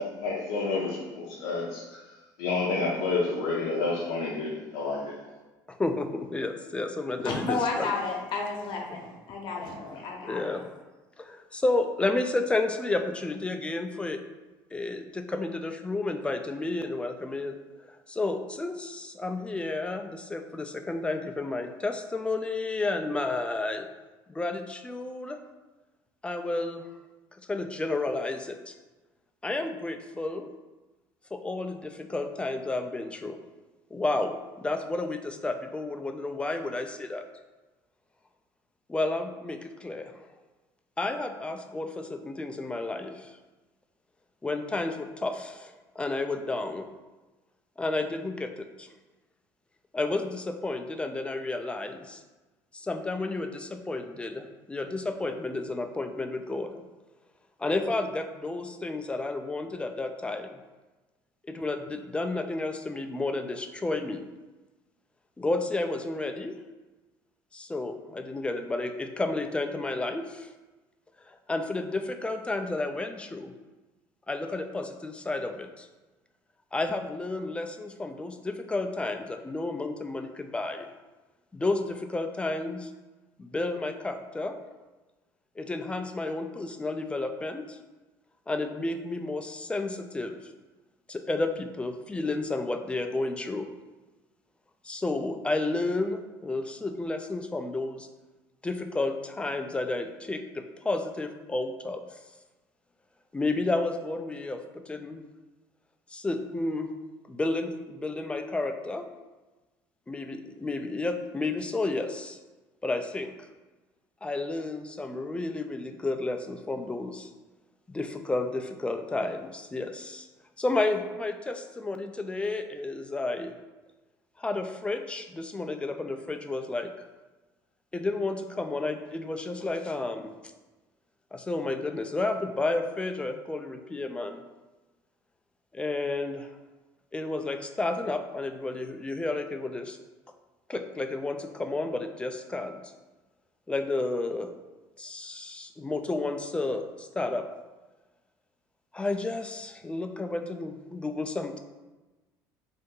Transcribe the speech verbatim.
I had flown over some cool studs. The only thing I played was the radio. That was funny, dude. I liked it. Yes, yes, I'm not doing this. Oh, I got it. I was laughing. I got it. I got yeah. it. So let me say thanks for the opportunity again for uh, to come into this room, inviting me and welcoming me. So since I'm here the sec for the second time, giving my testimony and my gratitude, I will kind of generalize it. I am grateful for all the difficult times I've been through. Wow, that's what a way to start. People would want to know, why would I say that? Well, I'll make it clear. I had asked God for certain things in my life when times were tough and I was down and I didn't get it. I was disappointed, and then I realized sometimes when you are disappointed, your disappointment is an appointment with God. And if I had got those things that I wanted at that time, it would have done nothing else to me more than destroy me. God said I wasn't ready, so I didn't get it, but it, it came later into my life. And for the difficult times that I went through, I look at the positive side of it. I have learned lessons from those difficult times that no amount of money could buy. Those difficult times build my character, it enhanced my own personal development, and it made me more sensitive to other people's feelings and what they are going through. So I learned certain lessons from those difficult times that I take the positive out of. Maybe that was one way of putting certain, building, building my character. Maybe, maybe, yeah, maybe so, yes. But I think I learned some really, really good lessons from those difficult, difficult times, yes. So my, my testimony today is I had a fridge. This morning I get up and the fridge was like, it didn't want to come on. I, it was just like, um, I said, oh my goodness, do I have to buy a fridge or I have to call the repairman? And it was like starting up, and it, well, you, you hear like it would just click, like it wants to come on, but it just can't. Like the motor wants to start up. I just look, I went to Google some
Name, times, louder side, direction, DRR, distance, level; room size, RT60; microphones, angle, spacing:
voice 1, 0.0-2.0 2.4-5.1, left 3 dB, 90° left, -4 dB, 0.5 m, -29 dB
voice 2, 5.7-7.9 10.2-10.7 11.2-14.2 14.7-23.9 24.3-25.4 26.2-26.9 27.5-28.7 29.4-30.5 31.3-33.4 33.9-37.2 38.9-40.3 41.0-43.4 44.4-46.9 47.8-48.9 49.9-52.2 52.7-56.8 57.6-60.5 61.5-64.2 65.4-66.6 67.5-70.5 71.3-73.5 74.3-75.9 76.7-80.9 81.5-82.9 83.4-84.6 85.6-87.8 88.5-90.3 91.1-93.7 94.8-98.1 98.6-102.0 103.3-105.2 106.1-106.9 107.3-109.1 110.1-112.4 112.8-113.3 114.2-117.3 117.9-120.3 120.6-123.5 124.4-127.1 127.9-130.3 131.3-134.4 135.7-136.5 137.1-140.0 140.7-142.8 143.7-144.5 145.0-147.5 148.9-151.6, left 2 dB, 10° left, 7 dB, 0.3 m, -31 dB
voice 3, 7.2-10.6, left 4 dB, 55° left, 0 dB, 0.8 m, -32 dB
2.6 x 2.6 x 3.7 m, 1.2 s
supercardioid pair, 95°, 10 cm